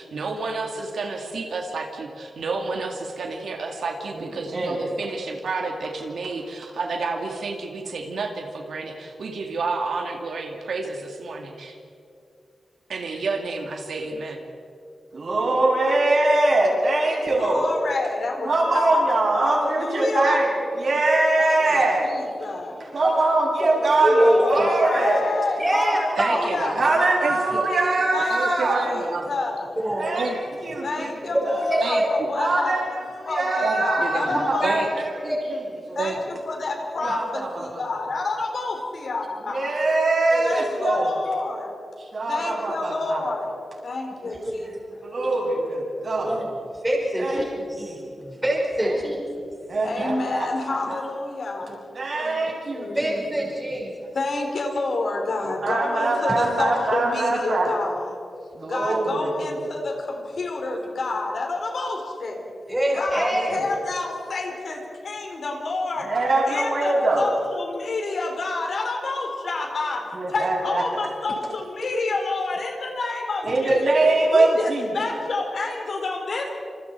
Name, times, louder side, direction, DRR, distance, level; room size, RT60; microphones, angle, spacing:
voice 1, 0.0-11.8 12.9-14.4 26.2-26.9 27.2-27.7 28.3-29.3 30.1-30.4 31.8-32.3 33.6-34.9 36.0-36.2, right 3 dB, 80° right, 2 dB, 2.6 m, -30 dB
voice 2, 4.1-4.8 15.1-17.7 18.4-22.1 22.8-25.2 26.8-29.0 30.0-31.6 32.4-34.7 34.9-36.0 37.0-38.0 39.4-41.2 42.0-43.2 44.4-46.3 47.2-48.1 48.8-48.9 49.7-51.0 51.9-53.2 55.6-57.7 58.5-59.5 63.2-63.7 66.0-67.2 70.1-70.9 73.4-74.9, right 2 dB, 50° right, -3 dB, 7.9 m, -23 dB
voice 3, 17.4-19.0 19.4-20.4 21.4-22.8 24.2-26.8 28.1-28.6 29.0-29.8 30.8-33.0 33.3-34.7 35.9-39.7 40.4-41.7 42.3-43.5 43.8-45.1 49.8-51.7 52.2-52.4 52.7-52.9 54.1-58.1 58.7-62.4 62.9-66.1 66.5-70.0 70.3-73.7 74.3-76.5, left 3 dB, 60° left, 2 dB, 4.1 m, -29 dB
voice 4, 24.0-24.7 25.6-26.5 29.8-30.2 31.3-32.1 34.3-34.8 35.2-35.7 37.0-37.2 40.3-40.7 40.9-41.1 44.2-44.7 45.2-45.3 46.2-46.5 46.8-49.3 50.0-50.1 51.7-51.8 52.9-54.1 62.7-63.6 73.4-73.5, right 1 dB, 10° right, -2 dB, 5.5 m, -25 dB
28.0 x 27.0 x 4.7 m, 2.4 s
wide cardioid pair, 160°, 0 cm